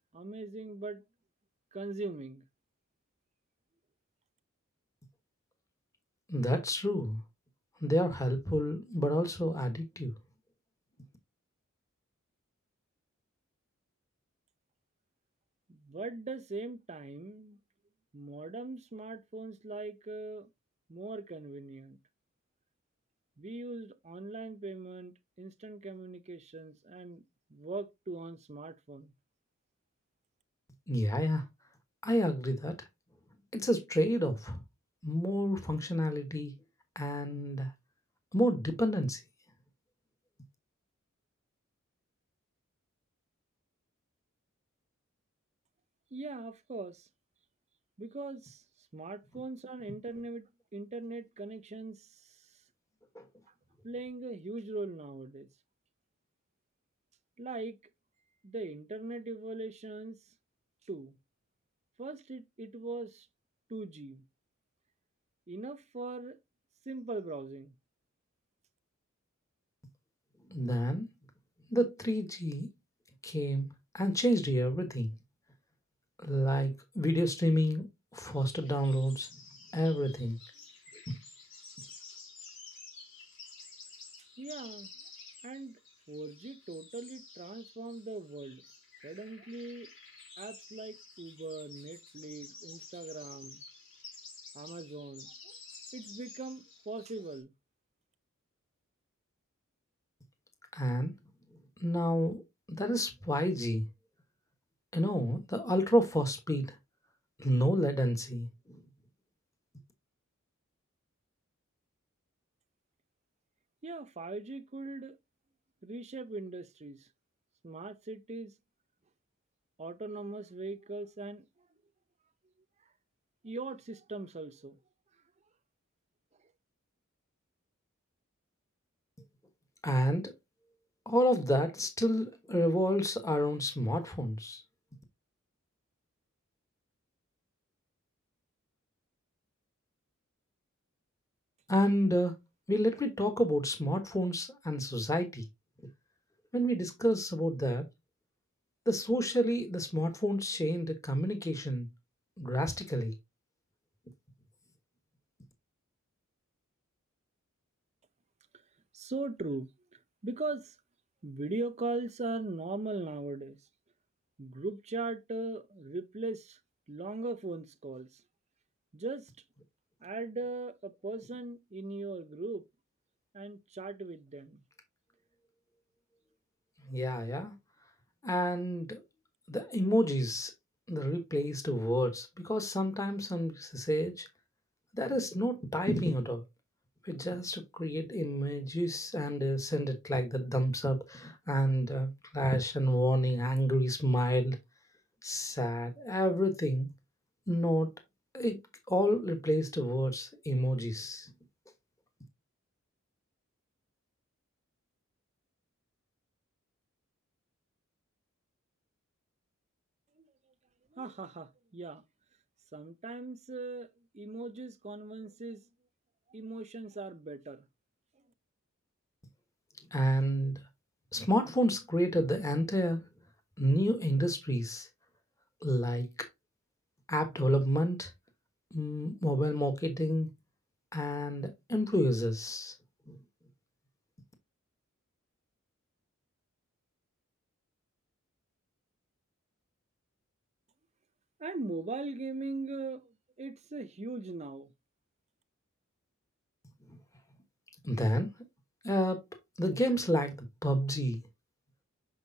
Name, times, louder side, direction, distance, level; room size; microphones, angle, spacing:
voice 1, 0.1-1.0 1.7-2.4 15.7-17.6 18.1-20.5 20.9-22.0 23.4-27.2 27.5-29.1 46.1-47.1 48.0-48.6 48.9-52.1 53.8-55.5 57.4-57.8 58.4-60.2 60.9-61.2 62.0-63.3 63.7-64.2 65.5-66.4 66.9-67.7 84.4-84.9 85.4-85.8 86.1-88.6 89.0-89.9 90.4-93.6 94.5-95.5 95.9-97.5 113.8-115.2 115.8-117.1 117.6-118.5 119.8-121.4 123.4-124.8 158.9-159.7 160.2-160.7 161.2-163.6 164.4-166.6 166.9-168.2 168.9-169.3 170.0-172.6 173.3-174.6 210.2-210.3 210.9-212.0 212.7-213.9 214.1-215.6 216.3-217.7 241.4-244.7, right 3 dB, 35° right, 0.7 m, -40 dB
voice 2, 6.3-7.2 7.8-10.1 30.9-31.4 32.0-32.7 33.5-34.6 35.0-36.5 36.9-37.7 38.3-39.2 70.5-71.1 71.7-72.7 73.2-73.7 73.9-75.1 76.2-77.9 78.1-79.3 79.7-80.4 81.1-81.2 100.7-101.1 101.8-102.4 102.7-103.8 104.9-106.7 107.4-108.5 129.8-130.3 131.1-134.6 141.7-142.3 142.7-145.4 146.5-147.9 148.9-151.9 152.4-153.1 176.9-177.5 178.2-179.0 179.5-180.5 180.9-184.3 184.9-186.4 187.0-194.6 195.2-196.9 197.5-197.9 198.3-198.6 198.9-201.3 219.9-220.6 221.1-223.1 223.6-224.9 225.6-226.1 227.1-228.1 228.7-230.3 230.9-232.7 233.1-233.2 246.9-247.0 247.8-248.3 248.8-249.2 249.6-250.3 250.6-251.2, equal, 15° left, 1.2 m, -30 dB
sound 1, 78.2-97.4, left 4 dB, 65° left, 4.7 m, -52 dB
6.3 x 6.2 x 2.7 m
head